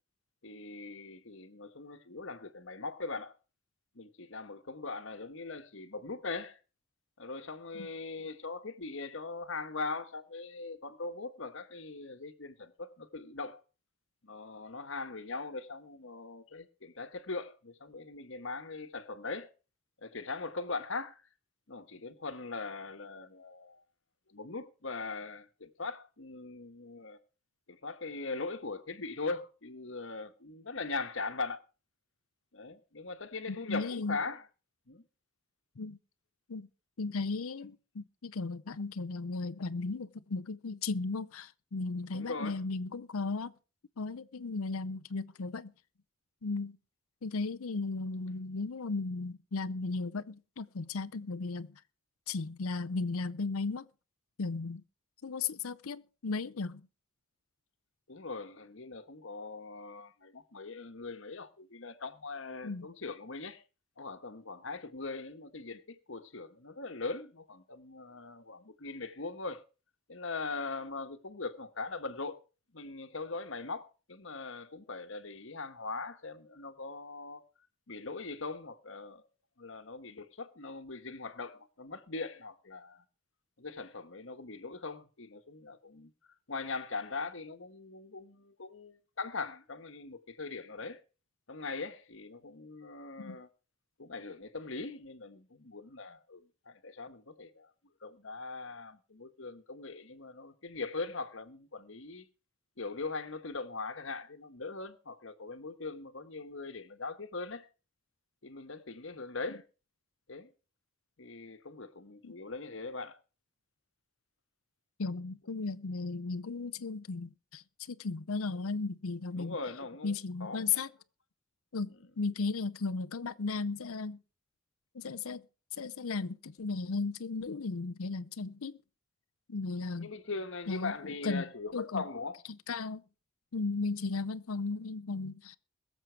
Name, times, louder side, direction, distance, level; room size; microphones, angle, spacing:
voice 1, 0.4-3.4 3.9-6.6 7.2-13.6 14.2-19.5 20.0-21.3 21.7-23.8 24.3-27.2 27.7-31.6 32.5-34.5 34.9-35.0 42.1-42.6 58.1-63.6 64.0-69.6 70.1-72.4 72.7-77.4 77.9-79.3 79.6-83.0 83.6-91.0 91.5-93.5 94.0-97.7 98.0-102.3 102.8-107.7 108.4-109.6 110.3-110.5 111.2-113.2 119.3-120.8 121.9-122.0 130.0-132.4, left 3 dB, 60° left, 1.3 m, -41 dB
voice 2, 33.5-34.2 35.8-36.0 36.5-36.7 37.0-43.5 44.0-45.7 46.4-46.8 47.2-51.8 52.3-53.9 54.4-54.8 55.2-56.8 62.6-62.9 93.2-93.4 112.2-112.3 115.0-119.5 120.0-120.9 121.7-124.2 124.9-125.4 125.7-128.8 129.5-130.1 130.7-131.4 131.7-132.0 132.7-133.0 133.5-135.6, left 4 dB, 80° left, 0.7 m, -35 dB
22.0 x 7.4 x 4.5 m
head